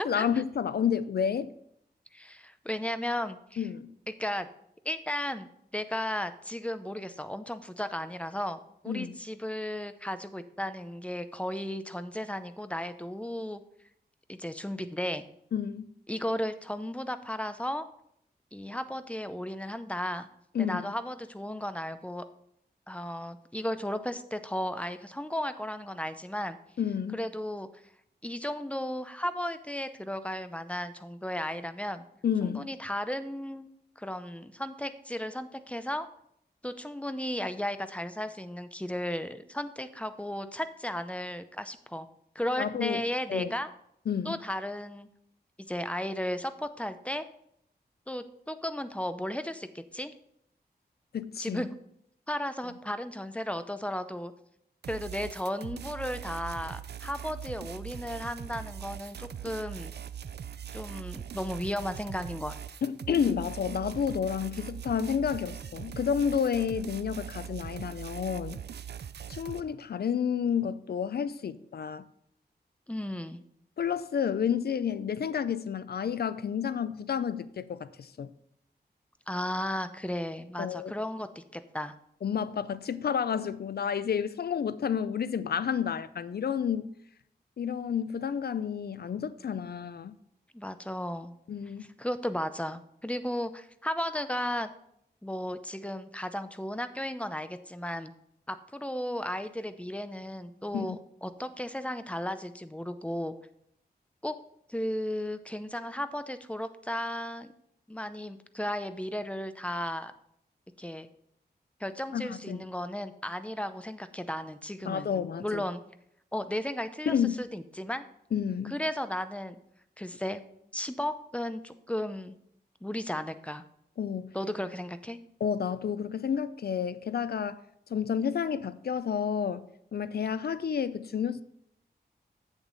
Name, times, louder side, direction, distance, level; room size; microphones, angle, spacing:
voice 1, 0.0-1.5 3.6-3.9 8.9-9.2 15.5-15.9 20.5-20.9 26.8-27.2 32.2-32.7 42.6-43.0 43.3-43.5 44.1-44.4 51.1-51.6 62.8-68.6 69.3-72.0 73.8-78.3 80.6-80.9 82.2-86.9 87.6-90.1 91.5-91.9 100.7-101.0 112.1-112.7 114.8-115.6 117.1-117.4 118.3-118.7 124.0-124.4 125.4-127.6 127.9-129.6 129.9-131.4, left 7 dB, 70° left, 0.5 m, -30 dB
voice 2, 2.1-3.7 4.1-4.5 4.8-8.6 8.8-13.6 14.3-15.2 16.1-17.9 18.5-20.3 20.6-22.2 22.9-26.6 27.1-27.7 28.2-32.0 32.4-33.7 34.0-36.1 36.6-42.1 42.3-43.7 44.2-45.1 45.7-47.2 48.1-50.1 51.4-51.8 52.3-54.3 54.9-59.9 60.7-62.5 72.9-73.4 79.3-81.9 90.5-91.3 92.0-94.7 95.2-98.1 98.5-103.3 104.2-104.4 104.7-107.5 107.9-110.1 110.8-111.1 111.8-115.1 115.4-115.8 116.3-118.0 118.7-119.6 120.0-120.4 120.7-122.4 122.8-123.6 124.3-125.2, left 1 dB, 5° left, 0.6 m, -35 dB
sound 1, 54.8-69.6, right 8 dB, 75° right, 0.4 m, -41 dB
8.1 x 7.1 x 4.0 m
wide cardioid pair, 85°, 17 cm